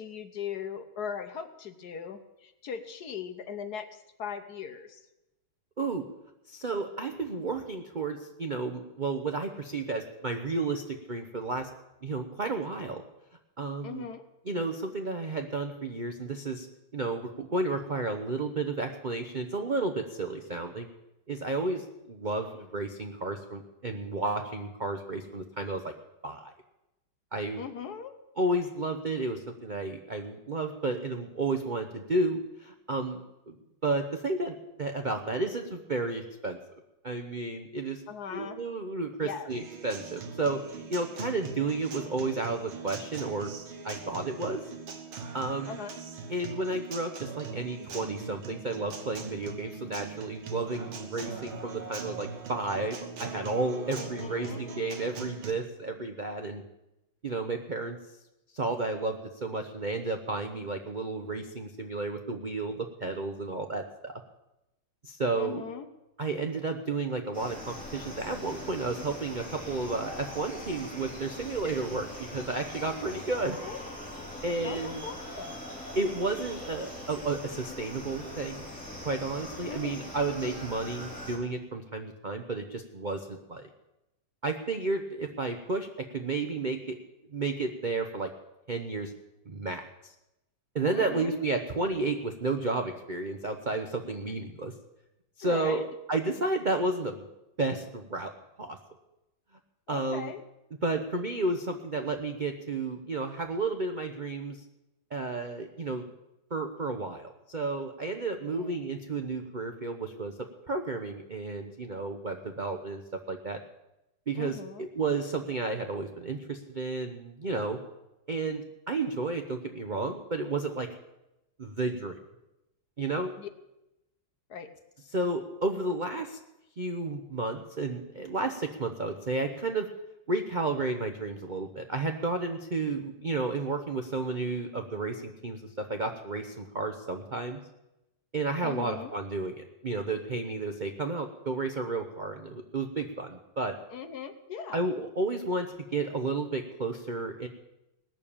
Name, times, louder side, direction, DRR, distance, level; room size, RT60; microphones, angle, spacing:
voice 1, 0.0-5.1 13.8-14.3 22.5-22.6 27.6-28.1 38.1-38.6 39.2-39.5 45.7-46.0 53.9-54.8 65.3-65.9 73.6-73.8 74.6-75.6 79.7-80.0 90.9-91.4 95.4-95.8 99.9-100.4 108.5-108.7 114.4-114.9 123.4-123.5 124.5-124.7 138.6-139.1 143.9-144.8, left 7 dB, 60° left, 9 dB, 1.3 m, -39 dB
voice 2, 5.8-6.1 6.5-11.7 12.0-13.0 13.6-14.1 14.4-16.7 16.9-20.9 21.3-25.9 26.2-26.5 27.3-27.6 28.4-36.6 37.0-38.0 38.3-43.5 43.8-44.7 45.3-45.8 46.3-56.6 57.2-58.0 58.5-64.1 65.0-65.6 66.2-73.6 74.4-75.0 75.9-78.7 79.0-83.7 84.4-87.0 87.3-88.3 88.7-89.1 89.5-90.1 90.7-94.7 95.4-97.3 97.6-98.3 98.6-98.8 99.9-100.3 100.8-104.6 105.1-106.1 106.5-113.0 113.3-113.6 114.3-117.8 118.3-120.9 121.6-122.2 123.0-123.3 125.1-126.4 126.8-129.9 130.3-137.6 138.3-143.7 144.7-147.5, right 3 dB, 65° right, 5 dB, 0.4 m, -32 dB
Acoustic guitar, 39.5-55.5, right 5 dB, 85° right, 2.3 m, -41 dB
Quiet jungle axe, 67.3-81.4, left 1 dB, 5° left, 3.6 m, -42 dB
18.0 x 7.0 x 8.6 m, 0.93 s
omnidirectional pair, 2.2 m